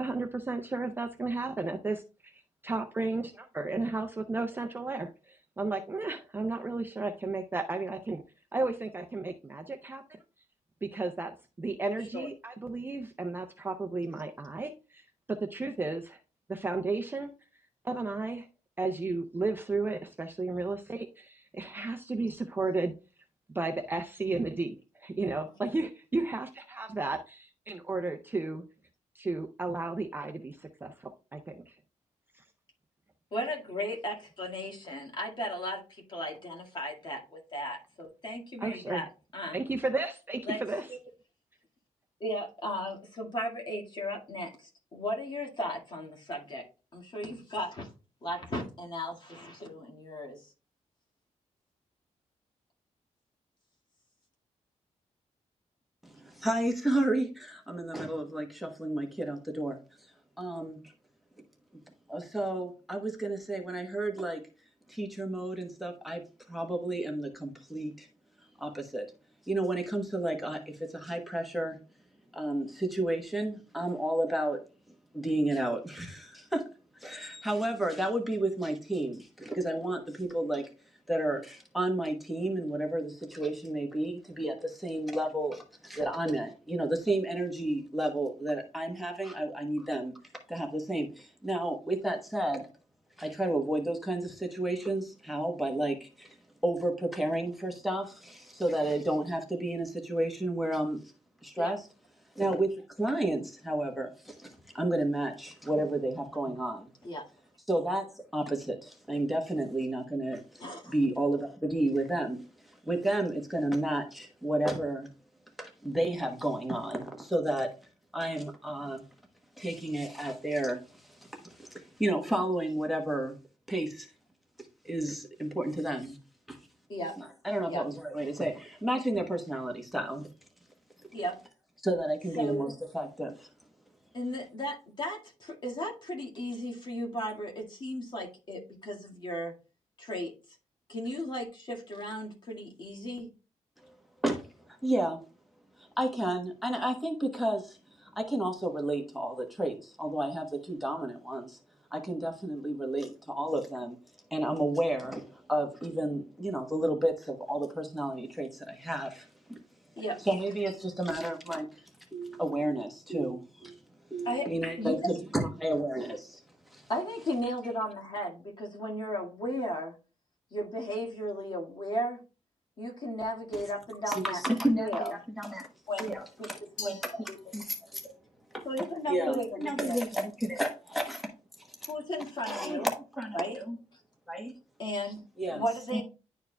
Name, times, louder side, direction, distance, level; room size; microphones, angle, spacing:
voice 1, 0.0-8.2 8.5-10.0 10.8-11.3 11.6-15.0 15.4-16.2 16.5-17.3 17.8-18.5 18.8-22.9 23.5-28.6 29.1-31.8 38.6-39.0 39.5-40.9, right 3 dB, 15° right, 0.4 m, -33 dB
voice 2, 33.3-39.6 40.5-40.6 40.9-41.0 42.2-46.6 46.9-47.9 48.2-50.5 101.6-101.7 107.0-107.2 110.6-110.9 126.9-127.1 127.6-127.8 131.1-131.4 132.4-132.6 134.1-139.5 140.0-140.3 140.9-143.3 160.0-160.2 164.3-164.5 164.8-165.0 166.9-169.9 170.5-172.2 172.8-174.4 174.8-175.1 175.9-176.1 176.4-176.5 176.8-177.4 178.7-180.0 181.9-182.9 183.3-183.6 184.8-185.2 185.5-186.0, equal, 40° left, 1.9 m, -35 dB
voice 3, 56.0-59.8 60.4-60.8 62.1-64.4 64.9-66.2 66.5-68.1 68.6-69.0 69.5-71.8 72.3-74.6 75.1-76.6 77.0-80.7 81.1-90.1 90.5-92.7 93.2-96.4 96.6-101.0 101.4-101.9 102.3-106.9 107.7-112.4 112.8-115.1 115.6-117.7 118.1-119.0 119.6-123.3 123.7-124.1 124.8-126.2 126.5-126.6 127.2-130.3 131.8-133.5 144.2-144.5 144.8-145.2 146.0-151.6 151.9-154.0 154.3-159.6 160.2-161.8 162.1-163.8 164.1-166.4 166.7-166.8 174.1-175.1 175.4-175.7 176.0-178.0 178.5-178.6 179.1-181.3 182.5-182.9 183.2-183.8 184.3-184.5 185.4-185.6 185.9-186.0, right 1 dB, ahead, 1.1 m, -32 dB
Glass, 176.8-178.0, left 6 dB, 80° left, 1.0 m, -44 dB
11.0 x 4.5 x 2.2 m
wide cardioid pair, 170°, 12 cm